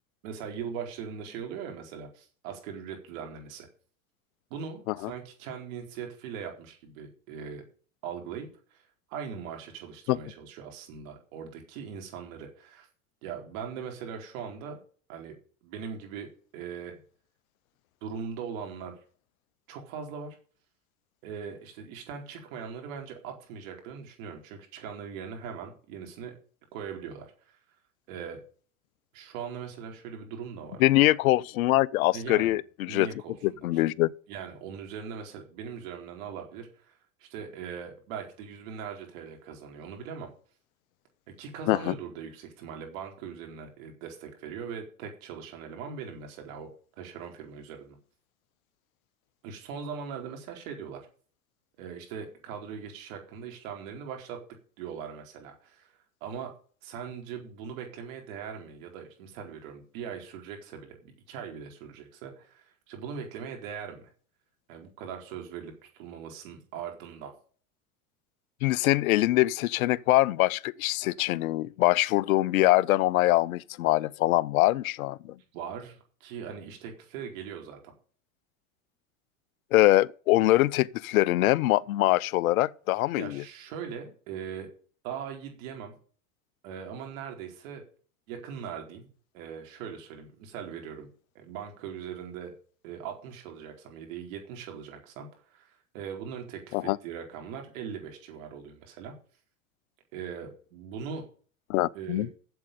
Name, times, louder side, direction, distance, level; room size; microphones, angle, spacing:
voice 1, 0.2-3.7 4.5-7.6 8.0-12.9 13.2-14.8 15.1-15.3 15.6-17.0 18.0-19.0 19.7-20.4 21.2-26.3 26.7-27.6 28.1-28.4 29.1-30.8 32.1-32.5 32.9-33.8 34.3-40.3 41.4-46.7 47.0-48.0 49.4-51.1 51.8-54.4 54.8-55.9 56.2-56.5 56.8-64.1 64.7-67.3 75.5-77.9 83.2-84.7 85.0-85.9 86.6-87.8 88.3-89.1 89.3-91.1 91.3-92.5 92.8-99.1 100.1-101.2 101.9-102.3, right 7 dB, 70° right, 4.4 m, -40 dB
voice 2, 30.8-33.1 33.6-34.1 41.7-41.9 68.6-75.3 79.7-83.4 96.7-97.0 101.7-102.3, left 17 dB, 80° left, 0.6 m, -23 dB
8.2 x 7.8 x 8.9 m
hypercardioid pair, 95°, 41 cm